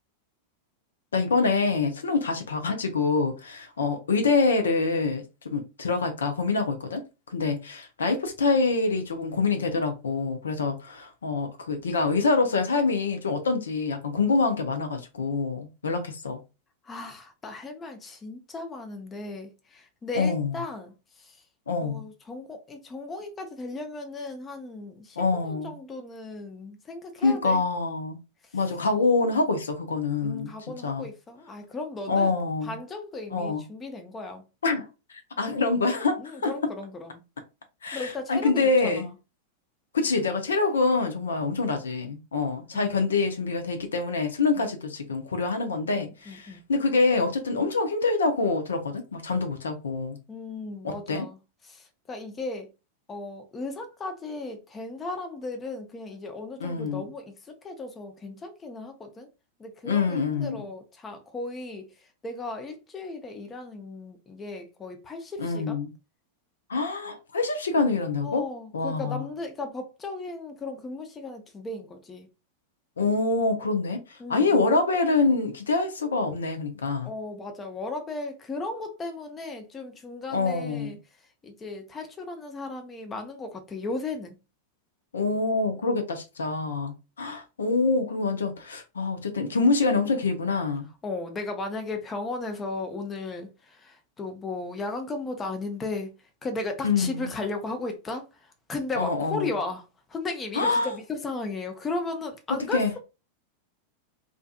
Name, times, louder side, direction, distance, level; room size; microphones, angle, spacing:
voice 1, 1.1-7.0 7.3-16.4 20.1-20.6 21.7-22.0 25.2-25.8 27.2-28.2 28.5-30.5 30.8-31.1 32.1-32.8 33.3-33.6 34.6-36.7 37.8-39.1 39.9-50.2 50.8-51.3 56.6-57.1 59.8-60.7 65.4-65.9 66.7-68.5 68.7-69.2 73.0-77.1 80.3-81.0 85.1-90.9 96.8-97.3 98.9-99.5 100.6-100.9 102.7-102.9, left 3 dB, 70° left, 0.5 m, -26 dB
voice 2, 16.8-21.4 21.8-27.6 28.5-28.6 30.2-34.4 36.2-37.2 37.9-39.1 42.7-42.9 45.6-46.6 50.3-51.4 51.6-52.7 53.1-59.3 59.6-61.9 62.2-65.8 68.2-72.3 74.2-74.7 77.0-81.0 81.4-84.4 91.0-96.1 96.4-103.0, left 3 dB, 20° left, 0.5 m, -36 dB
2.5 x 2.3 x 2.3 m
figure-of-eight pair, 90°, 0 cm